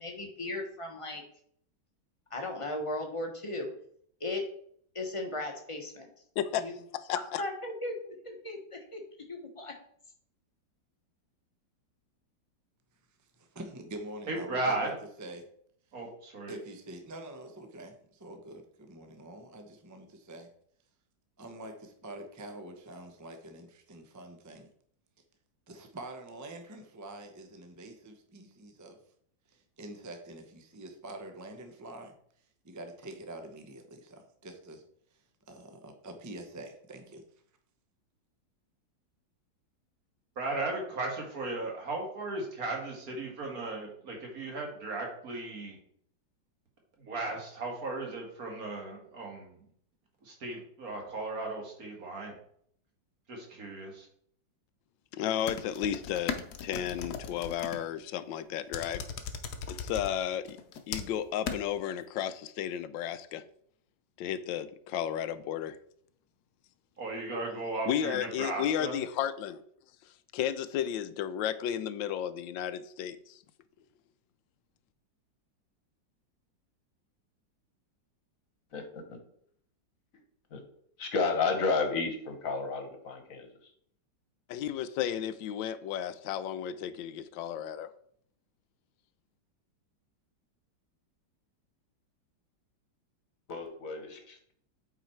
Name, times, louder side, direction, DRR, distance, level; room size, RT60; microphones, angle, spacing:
voice 1, 0.0-1.2 2.3-3.7 4.2-4.5 4.9-6.1 6.6-6.7 7.4-9.0 9.3-9.7, left 2 dB, 20° left, 2 dB, 0.9 m, -36 dB
voice 2, 7.1-7.4 55.1-56.4 56.6-59.1 59.7-60.6 60.9-63.4 64.2-65.8 67.9-69.6 70.0-73.4 84.5-87.9, left 10 dB, 85° left, 13 dB, 1.3 m, -33 dB
voice 3, 13.3-14.9 15.2-15.4 16.5-20.5 21.4-24.7 25.7-29.0 29.5-32.1 32.6-34.8 35.5-37.2, right 1 dB, 25° right, 5 dB, 0.4 m, -46 dB
voice 4, 14.3-14.9 15.9-16.6 40.4-45.8 47.0-49.5 50.3-52.3 53.3-54.1 67.0-68.9, right 2 dB, 50° right, 1 dB, 2.1 m, -36 dB
sound 1, 55.4-57.8 58.7-60.1 60.5-61.2 61.5-61.6, left 6 dB, 65° left, 1.2 m, -37 dB
voice 5, 78.7-79.2 80.5-80.6 81.0-83.5 93.5-94.4, left 4 dB, 50° left, 5 dB, 1.5 m, -31 dB
8.2 x 4.9 x 4.4 m, 0.65 s
omnidirectional pair, 2.0 m